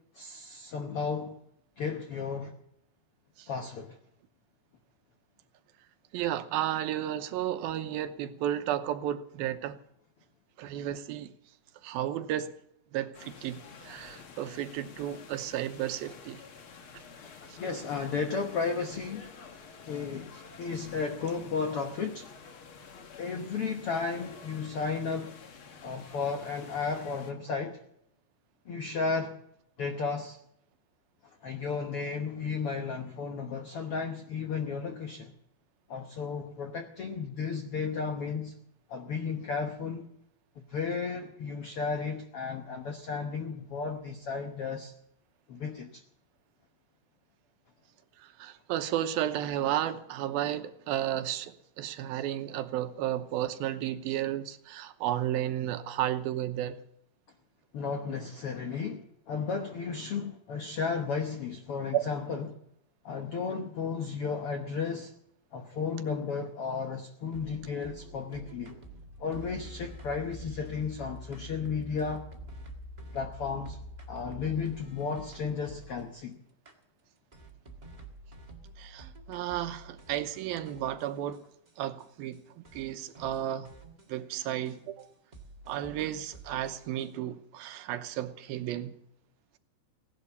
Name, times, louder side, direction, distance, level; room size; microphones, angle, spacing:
voice 1, 0.1-1.4 1.8-2.5 3.5-4.0 17.2-19.3 19.8-22.3 23.2-25.3 25.8-27.8 28.7-29.4 29.8-30.4 31.4-35.3 35.9-38.5 38.9-40.1 40.6-44.9 45.5-46.0 57.7-62.6 63.0-65.1 65.5-68.7 69.2-72.3 73.1-73.8 74.1-76.4, left 5 dB, 75° left, 1.3 m, -34 dB
voice 2, 6.1-9.8 10.6-11.3 11.8-12.5 12.9-16.4 17.5-17.6 48.2-56.8 61.9-62.0 78.8-81.4 81.8-83.7 84.1-85.1 85.7-89.0, right 12 dB, 90° right, 2.7 m, -33 dB
sound 1, 13.1-27.3, left 5 dB, 55° left, 1.6 m, -50 dB
sound 2, 67.3-76.2 76.6-76.7 77.3-81.7 82.0-82.1 82.3-82.4 82.6-85.0 85.3-87.0, right 1 dB, 55° right, 0.4 m, -48 dB
17.5 x 11.5 x 7.2 m
omnidirectional pair, 4.2 m